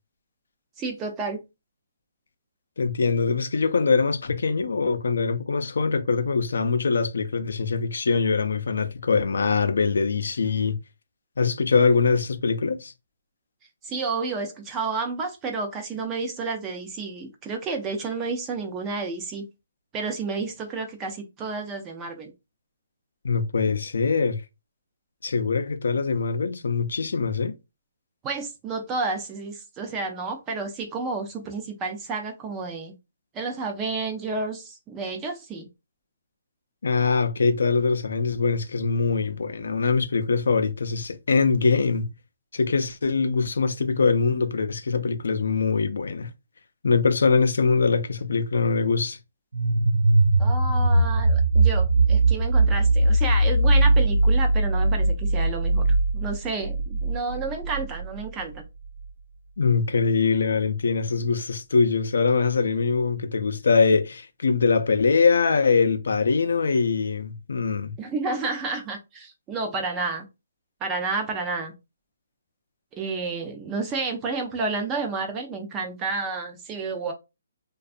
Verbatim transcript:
Sí, total. Te entiendo. Después que yo cuando era más pequeño o cuando era un poco más joven, recuerdo que me gustaban mucho las películas de ciencia ficción. Yo era muy fanático de Marvel, de D C. ¿Has escuchado alguna de estas películas? Sí, obvio, he escuchado ambas, pero casi no me he visto las de D C. Creo que de hecho no me he visto ninguna de D C, pero sí me he visto creo que casi todas las de Marvel. No puede ser. Segura que todas las de Marvel son muchísimas, ¿eh? Pues no todas, sí, s- o sea, no, pero sí como su principal saga como de, de los Avengers, de ellos, sí. Ah, ok, todas las de los Avengers. Bueno, es que es muy buena. Una de mis películas favoritas es Endgame. Sé que es el gusto más típico del mundo, pero es que esa película es muy buena. No hay persona en este mundo a la que esa película no le guste. Ah, yo, aquí me encontraste. O sea, es buena película, pero no me parece que sea lo mejor. No sé, no, no me encanta, no me encanta. Increíble, Valentina, esos gustos tuyos. Ahora me vas a salir mismo con que te gusta eh, Club de la Pelea, El Padrino y... mm, No, para nada, para nada, para nada. Eh, no sé, por ejemplo, hablando de Marvel, me encanta Civil War.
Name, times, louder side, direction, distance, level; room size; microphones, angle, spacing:
voice 1, 0.8-1.4 13.8-19.4 19.9-22.3 28.2-32.9 33.3-35.7 50.4-55.8 56.1-58.6 68.0-70.3 70.8-71.7 73.0-77.1, right 4 dB, 15° right, 0.5 m, -30 dB
voice 2, 2.8-10.8 11.4-12.9 23.2-24.4 25.2-27.5 36.8-42.1 42.5-46.3 46.8-49.2 59.6-67.9, left 4 dB, 75° left, 0.4 m, -23 dB
sound 1, 49.5-58.2, right 2 dB, 75° right, 0.4 m, -20 dB
2.6 x 2.2 x 2.4 m
hypercardioid pair, 160°, 0 cm